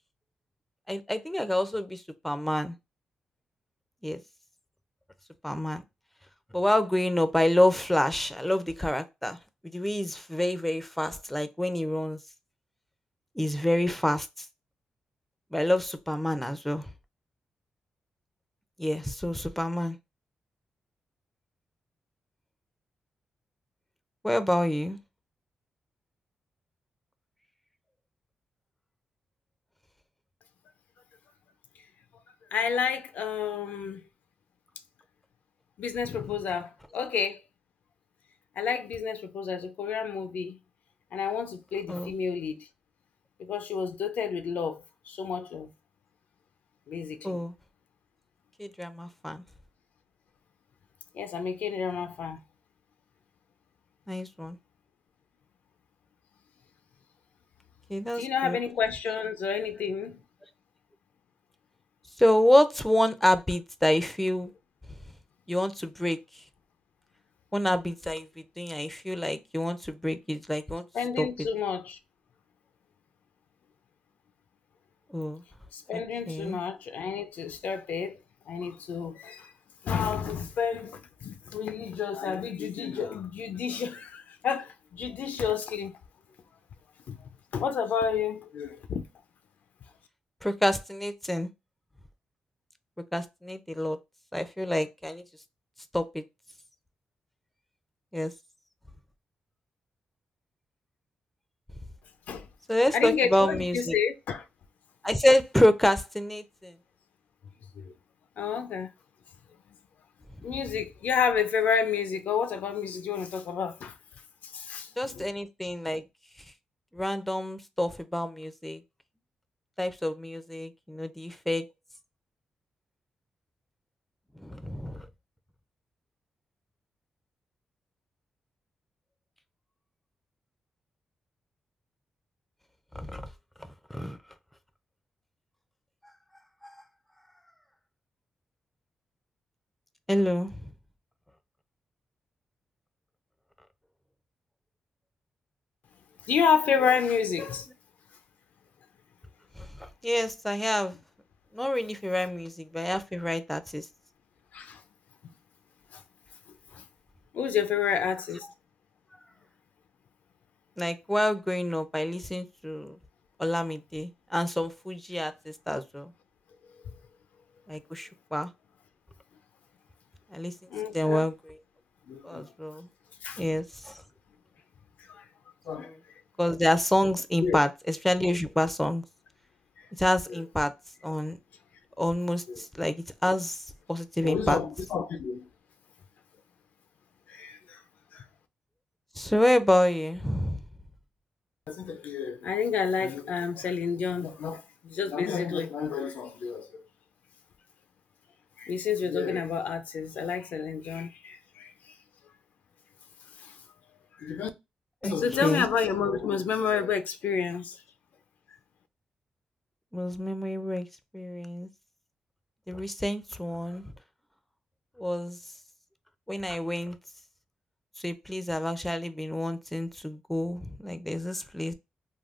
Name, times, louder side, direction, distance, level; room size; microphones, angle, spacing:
voice 1, 0.9-2.7 4.0-4.2 5.4-5.8 6.5-9.4 9.7-12.2 13.4-14.3 15.5-16.9 18.8-20.0 24.2-25.0 41.9-42.1 47.2-47.5 48.6-49.4 54.1-54.6 57.9-58.6 62.2-64.5 65.5-66.2 67.5-68.3 68.6-70.8 71.2-71.3 75.1-75.4 75.9-76.0 76.3-76.6 90.4-91.5 93.1-94.0 94.3-95.2 95.9-96.2 98.1-98.3 102.7-103.9 105.0-106.7 115.0-116.0 116.9-118.8 119.8-121.6 124.4-125.1 132.9-133.2 133.9-134.2 136.6-136.7 140.1-140.5 149.6-151.0 151.5-153.9 160.8-163.0 163.4-166.1 167.7-168.5 170.3-170.5 170.9-171.3 172.2-172.9 173.4-174.0 175.8-175.9 176.4-179.0 180.0-180.7 181.0-181.4 182.0-184.6 189.2-190.6 205.0-205.7 209.9-210.9 211.1-211.7 212.7-213.8 215.0-215.4 216.3-217.0 218.0-221.7, left 1 dB, 5° left, 0.4 m, -27 dB
voice 2, 32.5-34.0 35.8-37.4 38.6-40.6 41.1-42.7 43.4-45.7 46.9-47.4 51.1-52.4 58.1-60.2 70.9-72.0 75.7-78.2 78.5-79.5 79.8-85.9 87.1-89.0 102.3-102.5 102.9-104.4 107.8-107.9 108.4-108.9 110.4-114.0 114.4-115.3 146.2-147.7 152.2-152.3 154.5-154.8 155.9-156.0 156.7-156.8 157.3-158.5 170.7-171.3 172.1-172.5 173.2-173.4 175.0-175.3 175.7-175.9 177.4-177.6 180.3-180.4 182.5-182.6 184.2-185.5 187.3-187.8 188.1-188.2 191.7-196.8 198.6-201.9 203.4-203.6 204.2-204.5 205.0-207.8, left 7 dB, 80° left, 0.4 m, -30 dB
3.4 x 2.2 x 2.4 m
cardioid pair, 70°, 3 cm